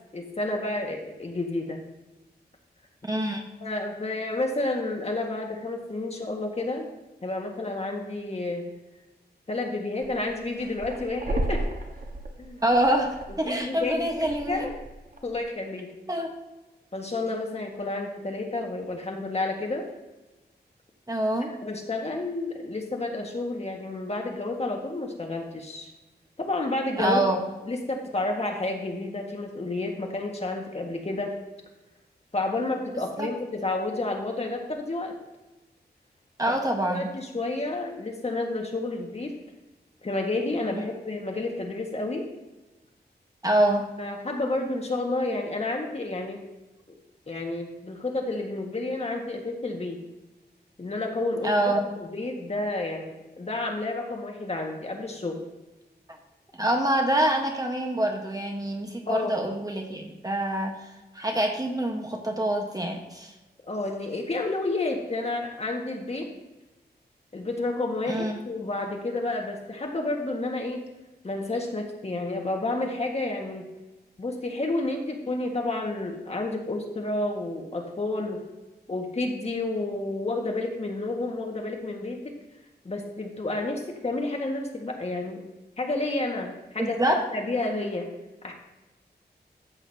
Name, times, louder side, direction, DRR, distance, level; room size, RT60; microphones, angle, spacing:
voice 1, 0.1-1.8 3.6-6.9 7.2-8.6 9.5-11.7 12.4-12.6 13.4-14.1 14.5-14.7 15.2-15.9 16.9-19.9 21.6-25.9 26.4-27.2 27.7-31.4 32.3-35.1 36.9-39.3 40.0-42.3 44.0-46.4 47.3-50.0 50.8-55.4 59.1-59.5 63.7-66.3 67.3-70.8 71.2-73.6 74.2-78.4 78.9-82.2 82.9-85.5 85.8-87.0 87.3-88.1 88.4-88.5, left 2 dB, 40° left, 1 dB, 1.7 m, -30 dB
voice 2, 3.0-3.4 12.6-14.7 16.1-16.3 17.1-17.2 21.1-21.5 27.0-27.4 33.2-33.3 36.4-37.1 40.7-40.8 43.4-43.9 51.4-51.9 56.5-63.3 68.1-68.4 86.8-87.2, right 1 dB, 20° right, 2 dB, 1.2 m, -26 dB
sound 1, 10.0-15.4, right 1 dB, 55° right, 1.5 m, -34 dB
13.5 x 8.3 x 2.8 m, 1.1 s
wide cardioid pair, 115°, 17 cm